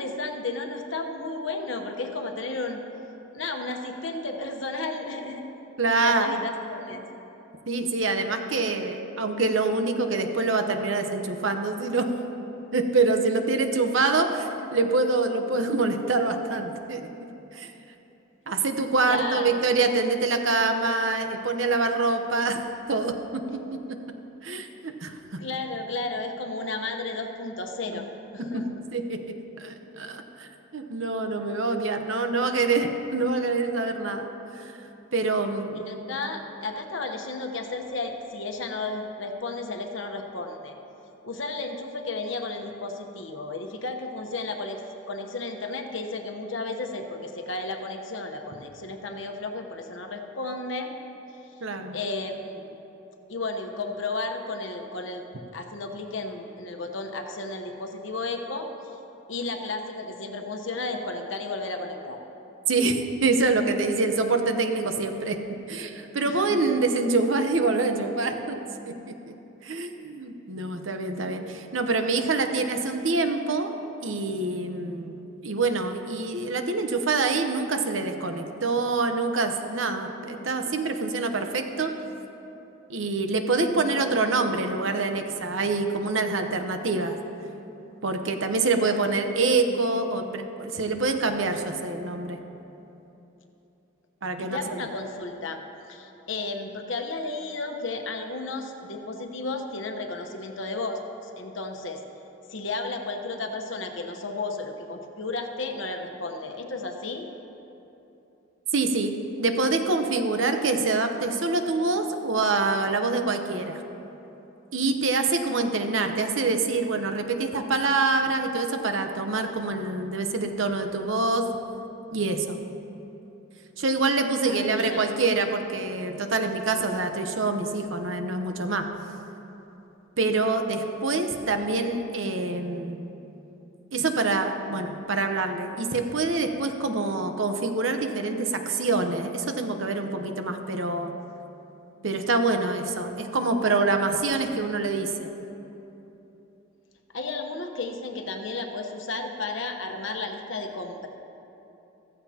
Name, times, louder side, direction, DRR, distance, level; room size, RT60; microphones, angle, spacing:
voice 1, 0.0-2.8 3.3-5.4 5.9-7.0 19.0-19.6 25.4-28.1 28.3-28.8 35.9-40.7 41.2-44.8 45.1-50.9 51.9-52.8 53.3-55.2 55.5-58.7 59.3-62.2 66.2-66.8 94.4-95.6 95.9-102.0 102.5-107.3 124.5-125.0 147.1-151.1, left 3 dB, 75° left, 4 dB, 1.1 m, -33 dB
voice 2, 5.8-6.4 7.7-12.1 12.7-17.7 18.5-22.6 22.9-23.4 23.7-23.8 24.4-25.4 27.9-28.0 28.5-28.6 28.9-29.2 29.6-34.3 34.6-34.7 35.1-35.8 51.6-51.9 62.7-65.4 65.7-68.6 68.8-69.3 69.6-73.7 74.0-81.9 82.9-87.1 88.0-92.4 94.2-94.8 108.7-113.8 114.7-121.4 122.1-122.6 123.8-128.9 130.2-133.1 133.9-141.1 142.0-145.3, right 3 dB, 80° right, 6 dB, 0.9 m, -26 dB
14.5 x 14.5 x 2.9 m, 3.0 s
head